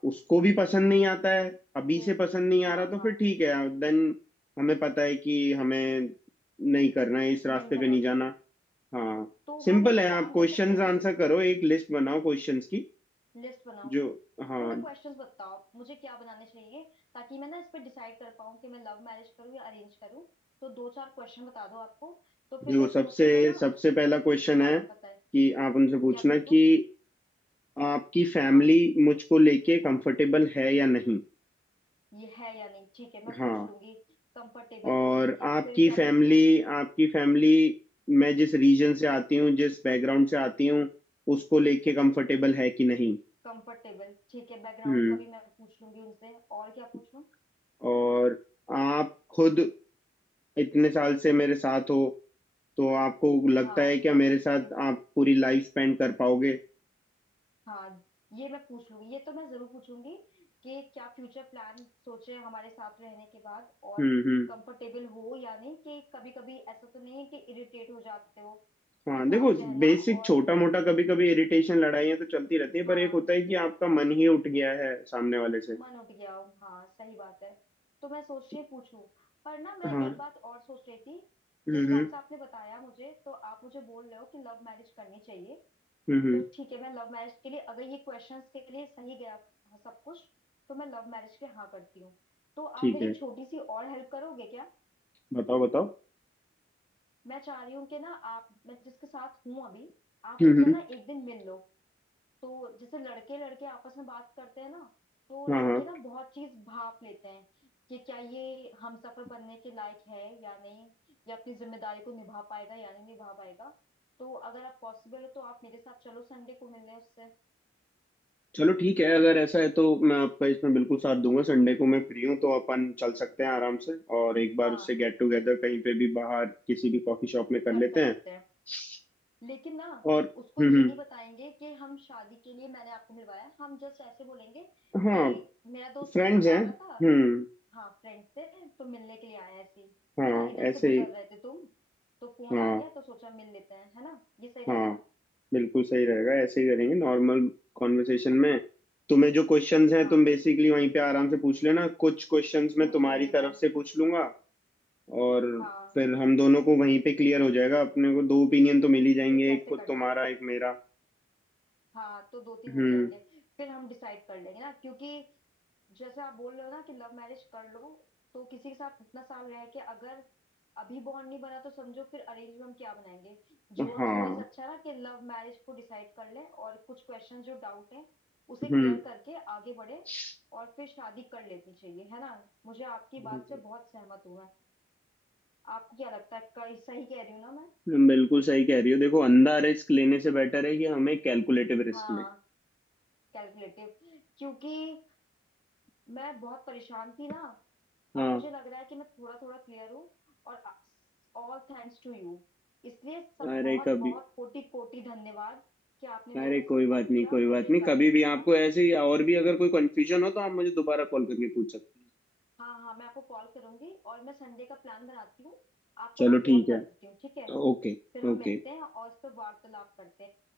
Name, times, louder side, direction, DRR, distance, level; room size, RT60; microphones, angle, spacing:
voice 1, 0.0-4.1 4.6-6.1 6.6-8.3 8.9-9.3 9.7-12.8 13.9-14.1 14.4-14.8 22.7-24.8 25.3-26.9 27.8-31.2 33.4-33.7 34.8-37.7 38.1-40.9 41.3-43.2 44.8-45.2 47.8-48.4 48.7-49.7 50.6-52.1 52.8-56.6 64.0-64.5 69.1-75.8 79.8-80.1 81.7-82.1 86.1-86.4 92.8-93.1 95.3-95.9 100.4-100.7 105.5-105.8 118.5-128.1 128.7-129.0 130.0-130.3 130.6-130.9 134.9-135.4 136.1-136.7 137.0-137.4 140.2-141.0 142.5-142.8 144.7-145.0 145.5-147.5 147.8-148.6 149.1-154.3 155.1-155.6 156.0-159.6 159.9-160.7 162.7-163.1 173.8-174.4 178.7-179.0 180.1-180.3 187.9-192.2 198.1-198.4 203.4-204.1 206.3-211.8 216.2-216.8 217.5-217.9 218.2-218.6, left 1 dB, 10° left, 7 dB, 0.5 m, -24 dB
voice 2, 2.7-3.1 7.4-8.3 9.5-11.0 13.3-14.0 14.6-20.2 20.6-22.1 22.5-23.7 24.5-25.2 26.1-26.6 28.4-28.7 32.1-34.0 34.3-36.4 43.4-47.3 53.6-54.2 54.5-54.7 57.7-58.0 58.3-64.1 64.5-68.6 69.1-70.5 72.8-73.2 75.7-77.6 78.0-81.2 81.7-85.6 86.3-89.4 89.7-90.3 90.7-92.1 92.6-94.7 97.2-99.9 100.2-101.6 102.4-104.9 105.3-107.4 107.9-110.9 111.3-113.7 114.2-117.3 124.6-124.9 127.7-128.0 128.3-128.4 129.4-130.0 130.3-134.7 135.1-137.0 137.7-139.9 140.2-141.7 142.2-145.0 150.0-150.2 152.8-153.6 155.6-156.0 159.3-160.1 161.9-165.2 165.9-168.0 168.3-170.2 170.8-173.4 173.7-178.0 178.5-180.0 180.5-184.5 185.6-187.7 191.9-192.4 193.3-195.0 196.1-197.6 198.1-200.1 200.4-200.7 201.3-202.4 202.8-205.6 206.0-206.6 206.9-208.5 212.6-215.6 216.0-217.5 218.1-220.3, left 1 dB, 25° left, -2 dB, 1.7 m, -44 dB
6.8 x 5.0 x 6.3 m, 0.35 s
head